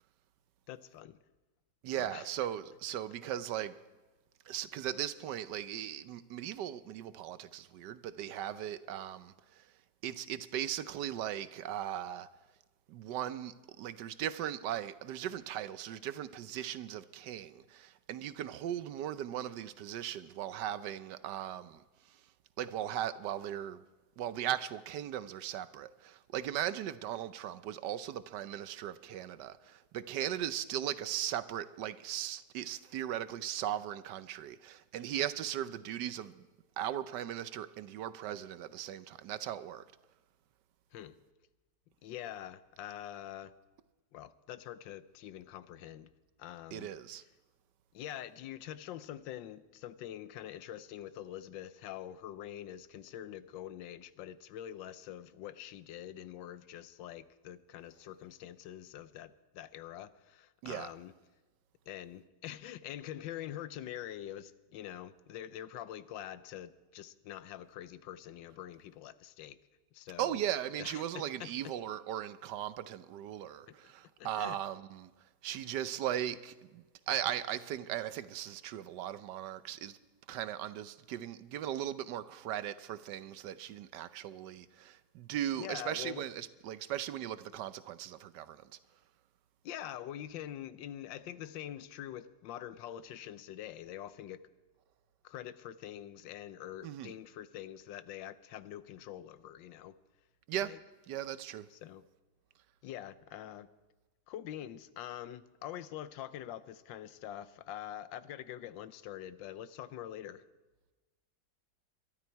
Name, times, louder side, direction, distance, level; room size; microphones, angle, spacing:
voice 1, 0.7-1.2 1.9-2.3 40.9-41.2 42.0-43.5 44.1-46.1 46.4-46.9 47.2-47.3 47.9-61.1 61.9-69.6 69.9-71.7 73.7-73.8 74.2-74.6 85.5-86.3 89.6-94.5 95.2-99.9 100.6-100.8 101.7-102.0 102.8-103.7 104.3-110.4, left 11 dB, 85° left, 1.4 m, -45 dB
voice 2, 1.8-3.7 4.4-9.7 10.0-12.3 12.9-22.2 22.6-23.8 24.2-36.5 36.8-39.8 46.7-47.2 60.6-60.9 70.2-80.0 80.3-88.8 96.8-97.1 100.5-100.7 101.1-101.7, right 11 dB, 75° right, 1.2 m, -38 dB
22.5 x 12.5 x 4.6 m
omnidirectional pair, 2.0 m